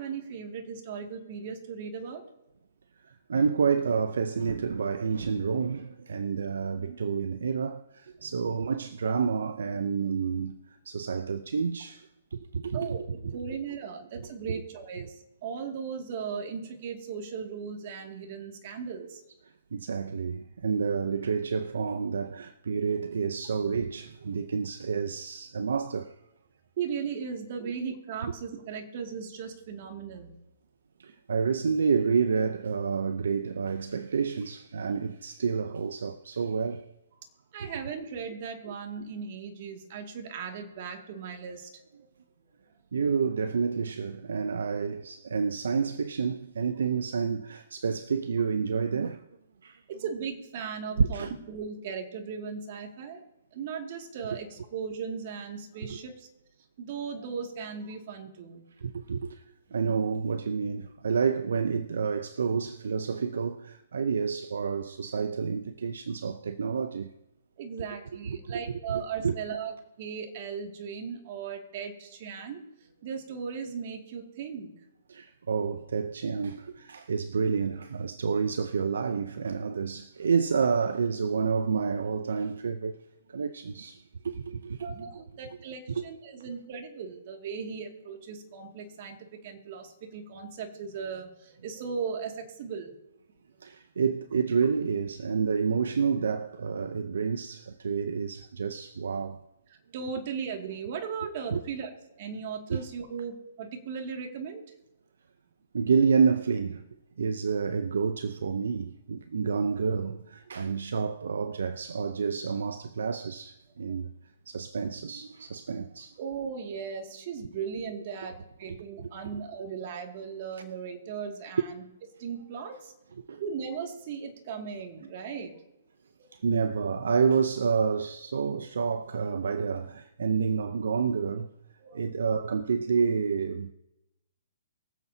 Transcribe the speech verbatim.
Any favorite historical periods to read about? I'm quite uh, fascinated by ancient Rome and the Victorian era. So much drama and societal change. Oh, Victorian era. That's a great choice. All those uh, intricate social rules and hidden scandals. Exactly. And the literature from that period is so rich. Dickens is a master. He really is. The way he crafts his characters is just phenomenal. I recently reread uh, Great uh, Expectations and it still holds up so well. I haven't read that one in ages. I should add it back to my list. You definitely should. And I and science fiction, anything science specific you enjoy there? It's a big fan of thoughtful, character driven sci fi, not just uh, explosions and spaceships, though those can be fun too. I know what you mean. I like when it uh, explores philosophical ideas or societal implications of technology. Exactly, like uh, Ursula K. L. Guin or Ted Chiang, their stories make you think. Oh, Ted Chiang is brilliant. Uh, stories of your life and others is uh, is one of my all-time favorite collections. Uh-huh. That collection is incredible. The way he approaches complex scientific and philosophical concepts is, uh, is so accessible. It it really is, and the emotional depth uh, it brings to it is just wow. Totally agree. What about uh, thrillers? Any authors you particularly recommend? Gillian Flynn is uh, a go-to for me. Gone Girl and Sharp Objects are just uh, masterclasses in suspenses. Suspense. Oh, yes, she's brilliant at creating unreliable uh, narrators and twisting plots. You never see it coming, right? Never. I was uh, so shocked uh, by the ending of Gone Girl. It uh, completely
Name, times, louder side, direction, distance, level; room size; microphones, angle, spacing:
voice 1, 0.0-2.2 8.2-8.3 12.7-13.0 13.3-19.2 26.8-30.3 37.5-42.1 49.9-53.2 53.5-56.3 56.8-58.6 67.6-74.7 84.8-92.9 99.9-101.9 102.2-104.6 116.2-121.8 122.2-122.9 123.4-125.5 126.2-126.3 131.8-132.0, right 6 dB, 45° right, 2.2 m, -37 dB
voice 2, 3.1-10.6 10.9-13.0 13.2-13.3 19.7-26.1 31.0-36.9 42.9-49.2 49.6-49.8 51.0-51.3 58.8-59.4 59.7-67.1 68.3-69.4 75.1-83.0 83.3-84.9 86.0-86.1 93.6-99.4 101.5-101.6 102.7-102.8 105.7-106.9 107.2-114.1 114.5-116.2 118.7-119.1 123.2-123.4 126.3-131.5 131.9-133.7, right 5 dB, 75° right, 0.6 m, -29 dB
23.5 x 8.0 x 2.8 m
hypercardioid pair, 145°, 0 cm